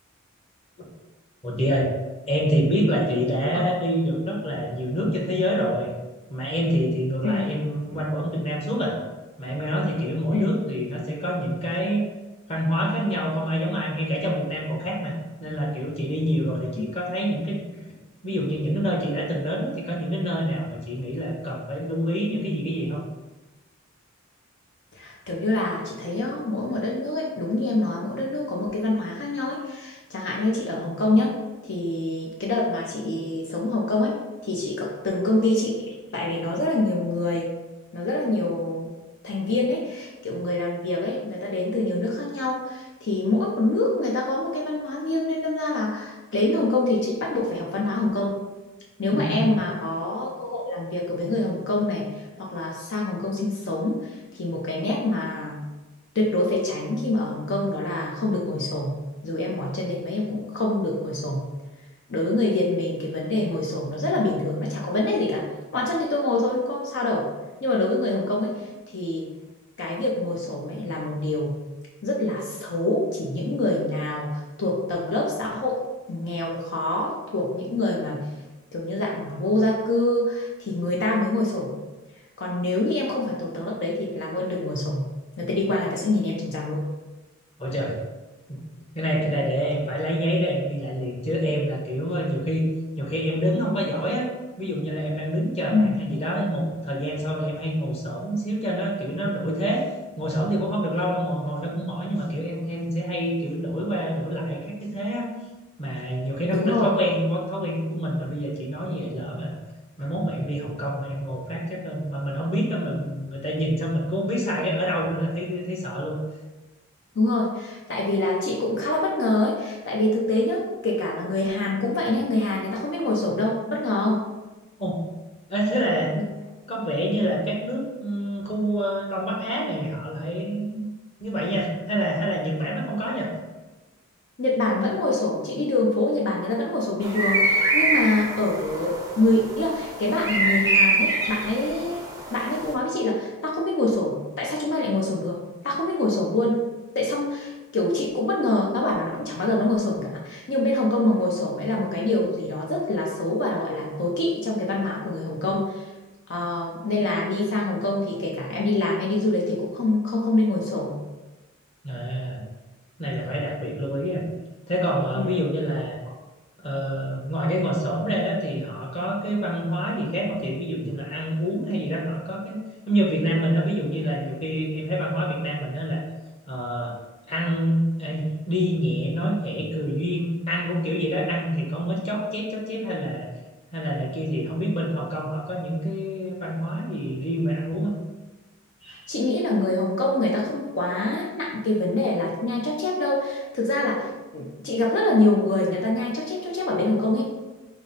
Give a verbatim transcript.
Ủa chị ơi, em thì biết là chị đã đi được rất là nhiều nước trên thế giới rồi, mà em thì thì ngược lại, Ừ. em quanh quẩn Việt Nam suốt à. Mà em nghe nói thì kiểu mỗi nước Ừ. thì nó sẽ có những cái văn hóa khác nhau, không ai giống ai, ngay cả trong Việt Nam còn khác mà. Nên là kiểu chị đi nhiều rồi thì chị có thấy những cái, ví dụ như những cái nơi chị đã từng đến á, thì có những cái nơi nào mà chị nghĩ là cần phải lưu ý những cái gì cái gì không? Kiểu như là chị thấy á, mỗi một đất nước ấy, đúng như em nói, mỗi đất nước có một cái văn hóa khác nhau ấy. Chẳng hạn như chị ở Hồng Kông nhá, thì cái đợt mà chị sống ở Hồng Kông ấy, thì chị có từng công ty chị, tại vì nó rất là nhiều người, nó rất là nhiều thành viên ấy, kiểu người làm việc ấy, người ta đến từ nhiều nước khác nhau, thì mỗi một nước người ta có một cái văn hóa riêng, nên đâm ra là đến Hồng Kông thì chị bắt buộc phải học văn hóa Hồng Kông. Nếu mà em mà có cơ hội làm việc với người Hồng Kông này, hoặc là sang Hồng Kông sinh sống, thì một cái nét mà tuyệt đối phải tránh khi mà ở Hồng Kông đó là không được ngồi xổm. Dù em mỏi chân đến mấy em cũng không được ngồi xổm. Đối với người Việt mình, cái vấn đề ngồi xổm nó rất là bình thường, nó chẳng có vấn đề gì cả. Mỏi chân thì tôi ngồi thôi, có sao đâu. Nhưng mà đối với người Hồng Kông ấy, thì cái việc ngồi xổm ấy là một điều rất là xấu. Chỉ những người nào thuộc tầng lớp xã hội nghèo khó, thuộc những người mà kiểu như dạng vô gia cư, thì người ta mới ngồi xổm. Còn nếu như em không phải thuộc tầng lớp đấy thì làm ơn đừng ngồi xổm. Người ta đi qua người ta sẽ nhìn em chằm chằm luôn. Ủa trời, cái này cái này để em phải lấy giấy ra em ghi lại liền, chứ em là kiểu ờ, nhiều khi nhiều khi em đứng không có giỏi á. Ví dụ như là em đang đứng chờ Ừ. bạn hay gì đó một thời gian sau rồi em hay ngồi xổm xíu cho nó kiểu nó đổi thế. Ngồi xổm thì cũng không được lâu đâu, ngồi ngồi nó cũng mỏi, nhưng mà kiểu em em sẽ hay kiểu đổi qua đổi lại các cái thế á. Mà nhiều khi nó cũng Đúng là thói rồi. quen thói quen của mình, mà bây giờ chị nói gì vậy, lỡ mà mà mốt mà em đi Hồng Kông mà em ngồi phát chết lên mà mình không biết đó, mình người ta nhìn xong mình cũng không biết sai cái ở đâu nữa, thấy thấy sợ luôn. Đúng rồi, tại vì là chị cũng khá là bất ngờ ấy. Tại vì thực tế nhá, kể cả là người Hàn cũng vậy nhá. Người Hàn người ta không biết ngồi xổm đâu, bất ngờ không? Ồ, à, thế là có vẻ như là các nước ừm, khu ờ, Đông Bắc Á này họ lại như vậy nha, hay là hay là Nhật Bản nó không có nha. Nhật Bản vẫn ngồi xổm, chị đi đường phố Nhật Bản người ta vẫn ngồi xổm bình thường. Nhưng mà ở người ý là cái bạn người Hàn ấy, bạn ấy bạn ấy cũng nói với chị là tao không biết ngồi xổm, tại sao chúng mày lại ngồi xổm được? Tao không biết ngồi xổm luôn. Tại sao, kiểu chị cũng bất ngờ, nó bảo là nó cũng chẳng bao giờ nó ngồi xổm cả. Nhưng bên Hồng Kông mà ngồi xổm ấy là một cái điều gì đó rất là xấu và gọi là tối kỵ trong cái văn hóa của người Hồng Kông. Ờ, nên là đi sang Hồng Kông thì kể cả em đi làm hay đi du lịch thì cũng không không không nên ngồi xổm. À, này là phải đặc biệt lưu ý à. Thế còn ờ, ví dụ Ừ. như là ờ, ngoài cái ngồi xổm ra đó thì họ có cái văn hóa gì khác không chị? Ví dụ như là ăn uống hay gì đó họ có cái giống như Việt Nam mình đó, ví dụ như là nhiều khi em thấy văn hóa Việt Nam mình đó là ờ, ăn, ăn đi nhẹ nói nhẹ cười duyên, ăn cũng kiểu gì đó, ăn thì không có chóp chép chóp chép hay là hay là này kia, thì không biết bên Hồng Kông họ có những cái văn hóa gì riêng về ăn uống không? Chị nghĩ là người Hồng Kông người ta không quá nặng cái vấn đề là nhai chóp chép đâu. Thực ra là chị gặp rất là nhiều người người ta nhai chóp chép chóp chép ở bên Hồng Kông ấy.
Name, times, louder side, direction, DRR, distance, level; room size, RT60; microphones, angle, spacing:
voice 1, 1.4-1.9 2.3-5.9 6.3-9.0 9.4-12.0 12.5-15.1 15.4-17.6 18.2-23.0 49.1-49.5 87.6-88.0 88.5-88.6 88.9-92.6 93.0-94.3 94.6-99.8 100.2-104.6 104.9-105.3 105.8-109.6 110.0-116.2 124.8-125.0 125.5-126.2 126.7-130.9 131.2-133.3 161.8-162.4 163.0-164.3 164.7-166.0 166.6-172.6 172.9-176.0 176.5-176.9 177.3-183.3 183.7-188.0 188.8-189.1, equal, 30° left, -2 dB, 0.9 m, -26 dB
voice 2, 24.9-31.4 31.6-37.5 37.9-38.9 39.2-48.4 49.0-55.6 56.1-59.0 59.2-61.5 62.1-65.4 65.7-67.2 67.6-69.3 69.8-71.5 72.0-75.8 76.1-78.2 78.7-81.7 82.4-85.0 85.4-86.8 95.7-95.9 106.5-107.0 117.1-124.2 134.4-142.0 142.3-146.6 146.9-155.9 156.3-160.9 165.1-165.4 188.9-197.2, left 2 dB, 60° left, -2 dB, 0.6 m, -25 dB
sound 1, 137.0-142.7, right 2 dB, 15° right, 0.5 m, -24 dB
5.6 x 2.0 x 3.9 m, 1.1 s
head